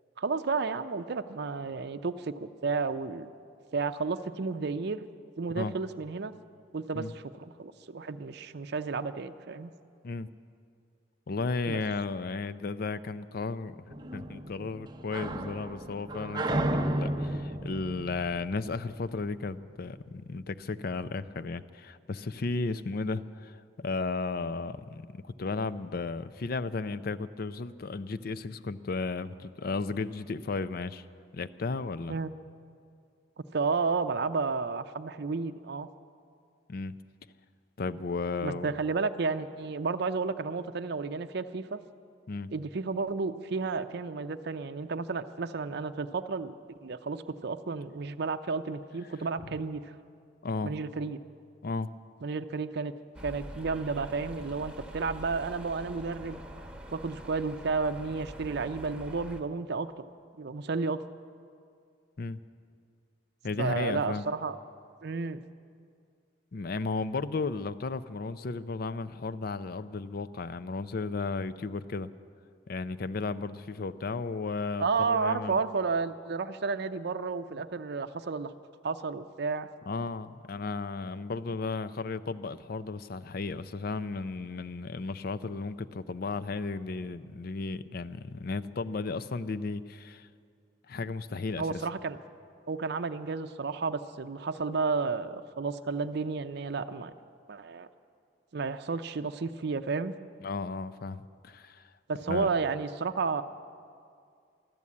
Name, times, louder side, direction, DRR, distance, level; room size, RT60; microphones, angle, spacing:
voice 1, 0.2-3.3 3.7-5.0 5.4-6.3 6.7-9.7 11.7-11.8 32.1-32.3 33.5-35.9 38.4-41.8 42.5-46.5 46.8-49.8 50.6-51.2 52.2-52.9 53.2-56.4 56.9-59.9 60.4-61.0 63.6-64.6 65.0-65.4 74.8-78.5 78.8-79.7 91.6-92.2 92.7-97.1 97.5-97.9 98.5-100.1 102.1-103.4, right 4 dB, 65° right, 8 dB, 0.5 m, -32 dB
voice 2, 11.3-31.0 31.3-32.1 36.7-36.9 37.8-38.7 42.3-42.5 50.4-50.8 51.6-51.9 62.2-62.4 63.4-64.2 66.5-72.1 72.7-75.6 79.9-90.3 90.9-91.8 100.4-101.8 102.3-102.5, left 3 dB, 55° left, 14 dB, 0.5 m, -34 dB
sound 1, 13.9-19.4, right 1 dB, 25° right, 0.7 m, -33 dB
sound 2, 53.1-59.4, right 1 dB, 5° right, 1.1 m, -45 dB
14.0 x 12.5 x 8.5 m, 2.3 s
head